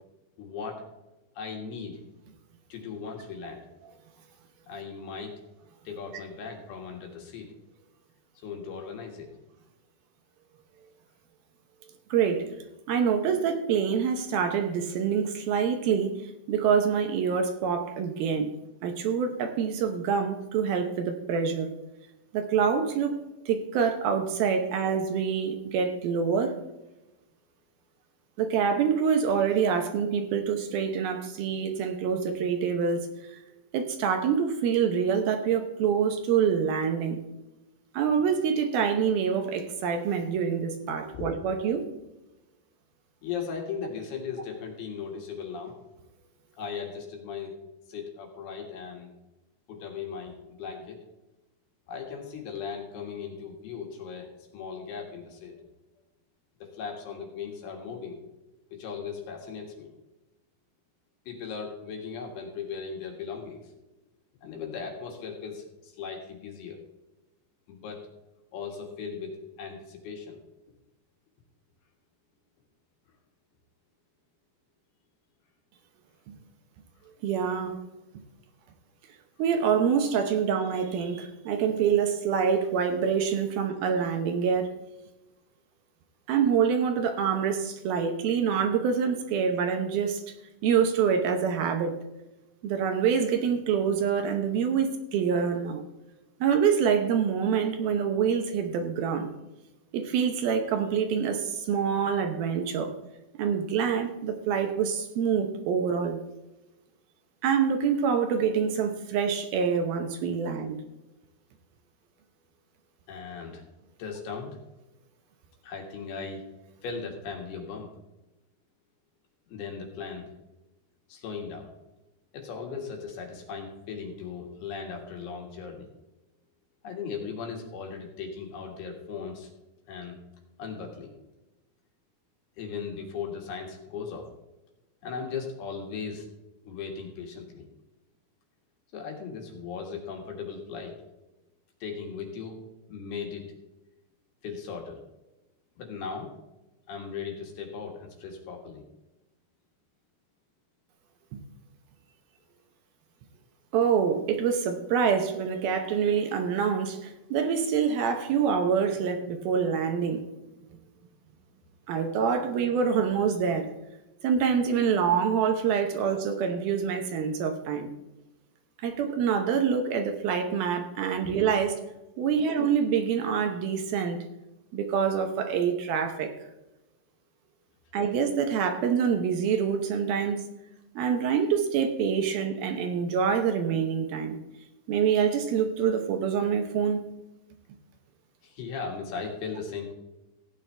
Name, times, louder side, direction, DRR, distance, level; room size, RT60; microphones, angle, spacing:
voice 1, 0.4-0.8 1.4-2.0 2.7-3.7 4.7-5.3 5.9-7.5 8.4-9.3 41.1-41.3 43.2-45.7 46.6-47.6 47.9-49.1 49.7-51.0 51.9-55.6 56.6-58.2 58.7-59.9 61.3-63.8 64.4-66.8 67.7-68.1 68.5-70.4 113.1-113.6 114.0-114.6 115.6-116.4 116.8-117.9 119.5-120.3 121.1-121.7 122.3-125.9 126.8-129.5 129.9-130.2 130.6-131.1 132.6-134.3 135.0-136.3 136.6-137.7 138.9-140.9 141.8-142.6 142.9-143.4 144.4-145.0 145.8-146.3 146.9-148.8 171.2-171.3 188.4-189.9, left 6 dB, 70° left, 1 dB, 3.7 m, -37 dB
voice 2, 12.1-12.4 12.9-18.5 18.8-21.7 22.3-23.2 23.5-26.6 28.4-33.0 33.3-33.4 33.7-37.2 37.9-41.8 76.3-76.4 77.2-77.8 79.4-84.7 86.3-90.2 90.6-92.0 92.6-95.8 96.4-99.3 99.9-102.9 103.4-106.2 107.4-110.8 151.3-151.4 153.7-160.2 161.9-163.7 164.2-167.9 168.8-171.8 172.2-174.2 174.7-176.3 177.9-180.4 181.0-184.4 184.9-187.0, right 7 dB, 75° right, 5 dB, 2.6 m, -26 dB
16.0 x 9.4 x 3.4 m, 0.98 s
omnidirectional pair, 4.7 m